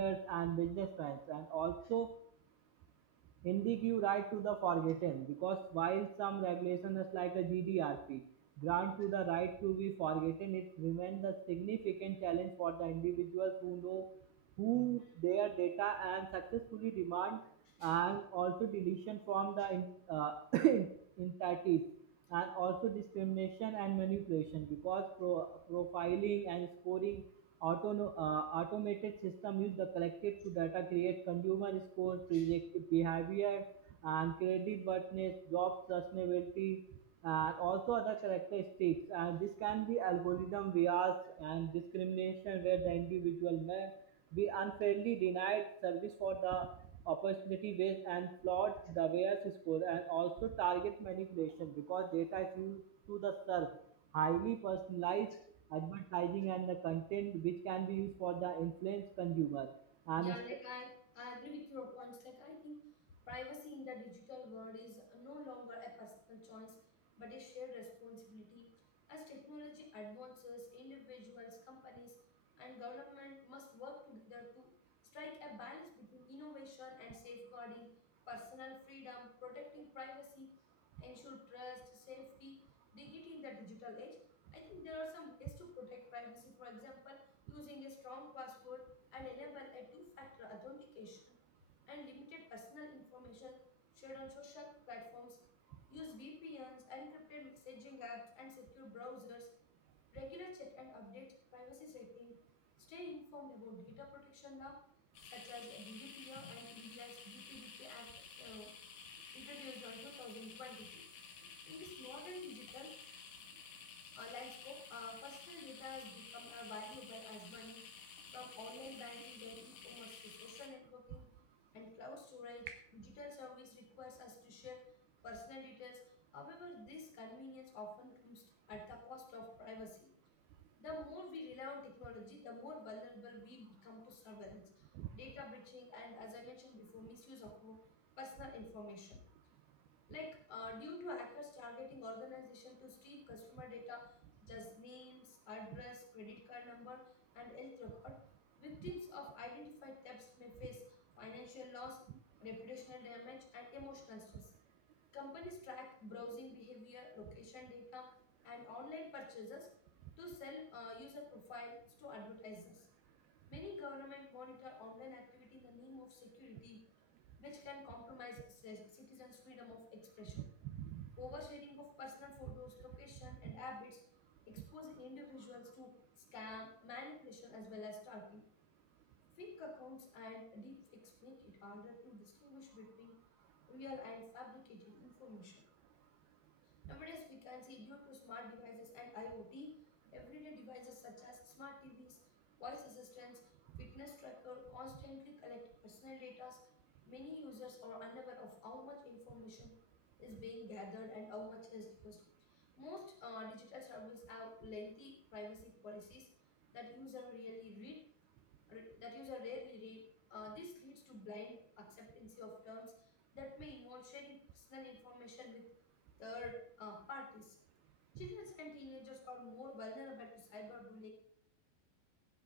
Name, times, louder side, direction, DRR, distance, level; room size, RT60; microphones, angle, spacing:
voice 1, 0.0-2.1 3.4-8.2 8.6-14.0 14.6-17.4 17.8-20.9 21.2-21.8 22.3-27.2 27.6-33.7 34.0-36.8 37.2-43.9 44.3-46.7 47.1-52.8 53.1-53.7 54.1-55.3 55.7-59.7 60.1-60.3 135.0-135.1 170.8-171.1 173.4-173.5, right 11 dB, 85° right, 9 dB, 2.2 m, -36 dB
voice 2, 60.2-62.8 63.3-66.8 67.2-68.7 69.1-72.1 72.6-74.7 75.1-77.9 78.3-80.5 81.0-82.6 82.9-84.2 84.5-87.2 87.5-88.9 89.1-91.4 91.9-93.6 94.0-95.4 95.9-99.5 100.1-102.3 102.8-104.8 105.2-108.1 108.4-108.7 109.3-111.0 111.7-112.9 114.2-117.8 118.3-121.3 121.7-124.8 125.2-126.0 126.3-130.1 130.8-134.8 135.1-137.8 138.2-139.2 140.1-144.2 144.4-148.2 148.6-150.8 151.2-152.0 152.4-154.5 155.1-158.1 158.4-159.7 160.2-162.9 163.5-166.8 167.4-170.5 171.2-174.0 174.5-175.9 176.3-178.4 179.4-183.1 183.7-185.6 186.9-189.7 190.1-192.2 192.6-193.4 193.8-196.6 197.0-199.7 200.2-202.2 202.5-206.3 206.7-208.0 208.7-215.7 216.2-217.6 218.2-221.1, left 3 dB, 35° left, 1 dB, 3.7 m, -50 dB
sound 1, 105.1-120.7, left 5 dB, 70° left, 4.4 m, -54 dB
15.5 x 10.5 x 3.9 m, 0.64 s
omnidirectional pair, 5.4 m